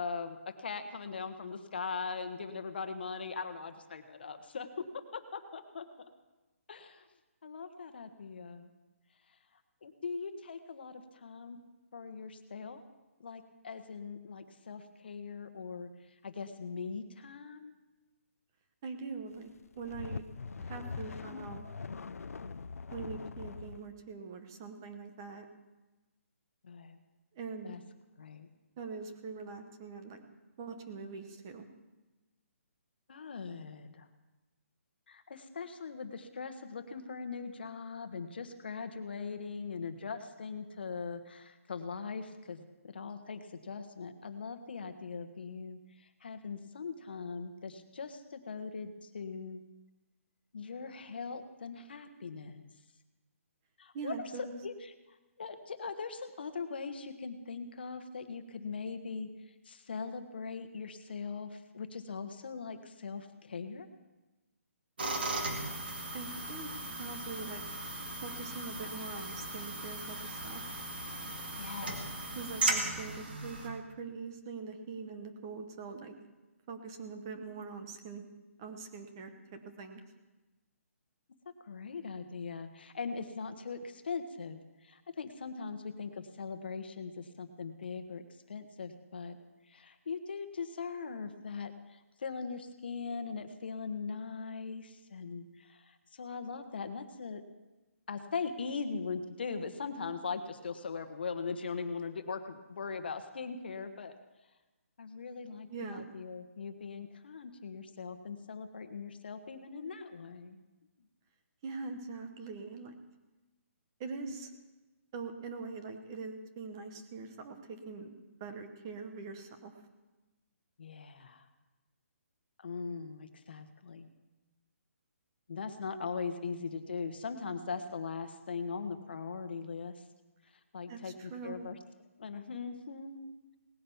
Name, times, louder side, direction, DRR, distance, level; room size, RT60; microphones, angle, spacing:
voice 1, 0.0-5.8 6.7-7.1 7.4-8.7 9.8-11.6 11.9-12.8 13.2-15.9 16.2-17.8 21.0-21.2 26.6-27.0 27.6-27.8 28.2-28.5 33.1-34.1 35.1-49.6 50.5-52.6 53.8-54.1 54.6-54.9 55.4-59.3 59.6-63.9 71.6-72.2 81.6-89.4 89.7-97.4 98.1-104.1 105.0-110.6 120.8-121.4 122.6-124.1 125.5-129.9 130.7-131.8 132.2-133.2, left 5 dB, 45° left, 8 dB, 1.3 m, -40 dB
voice 2, 18.8-20.2 20.6-21.7 22.9-25.4 27.3-27.7 28.8-30.2 30.6-31.7 53.9-54.5 66.1-67.6 68.2-70.6 72.3-76.1 76.7-78.2 78.6-80.0 105.7-106.1 111.6-112.9 114.0-114.5 115.1-119.7 130.9-131.7, right 4 dB, 15° right, 7 dB, 0.9 m, -43 dB
mp bullroarer, 19.6-23.8, left 5 dB, 85° left, 0.7 m, -42 dB
sound 1, 65.0-73.7, right 2 dB, 45° right, 2.5 m, -37 dB
18.5 x 10.0 x 7.1 m, 1.1 s
hypercardioid pair, 180°, 8 cm